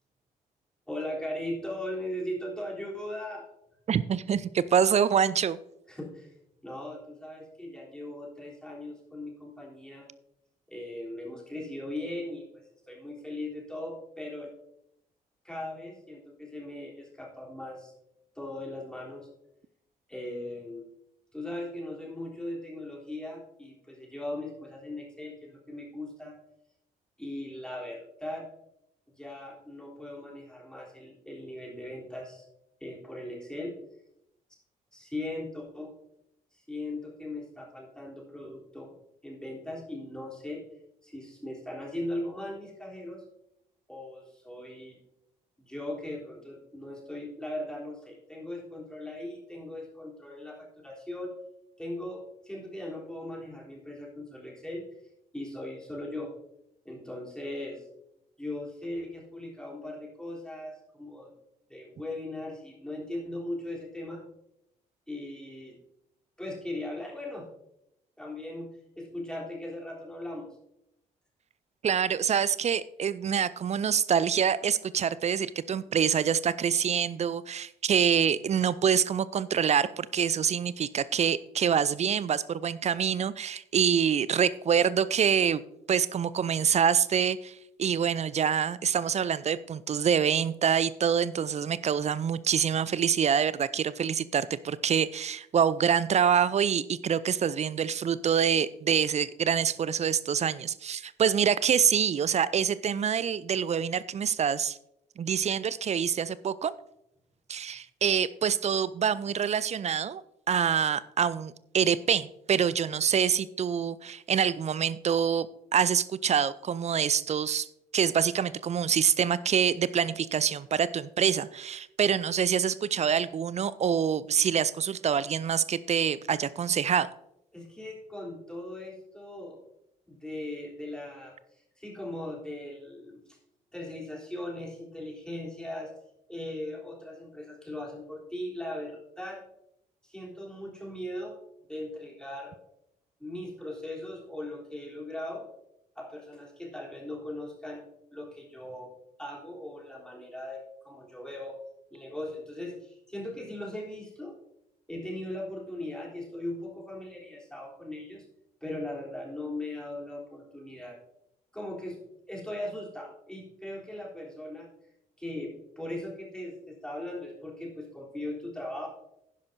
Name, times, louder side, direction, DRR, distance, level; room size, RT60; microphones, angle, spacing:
voice 1, 0.9-3.4 5.9-6.3 6.6-10.1 10.7-12.4 12.9-14.5 15.4-17.9 18.4-19.3 20.1-20.9 21.3-26.4 27.2-28.5 29.2-32.4 32.8-33.8 34.9-35.9 36.7-38.9 39.2-40.6 41.0-43.2 43.9-45.0 45.6-51.3 51.8-54.9 55.3-56.3 56.9-57.8 58.4-61.3 61.7-64.2 65.1-65.8 66.4-67.5 68.2-68.7 69.0-70.5 127.5-129.6 130.1-131.3 131.8-133.2 133.7-135.9 136.3-139.4 140.0-141.4 141.7-142.5 143.2-145.4 146.0-148.9 149.2-151.6 151.9-154.3 154.9-158.2 158.6-161.0 161.5-162.0 162.3-164.7 165.2-168.9, left 1 dB, 5° left, -3 dB, 3.5 m, -39 dB
voice 2, 3.9-5.6 71.8-85.6 85.9-104.8 105.2-106.7 107.5-110.2 110.5-115.5 115.7-117.7 117.9-127.1, right 7 dB, 35° right, 19 dB, 0.5 m, -26 dB
11.5 x 10.5 x 2.7 m, 0.81 s
figure-of-eight pair, 45°, 20 cm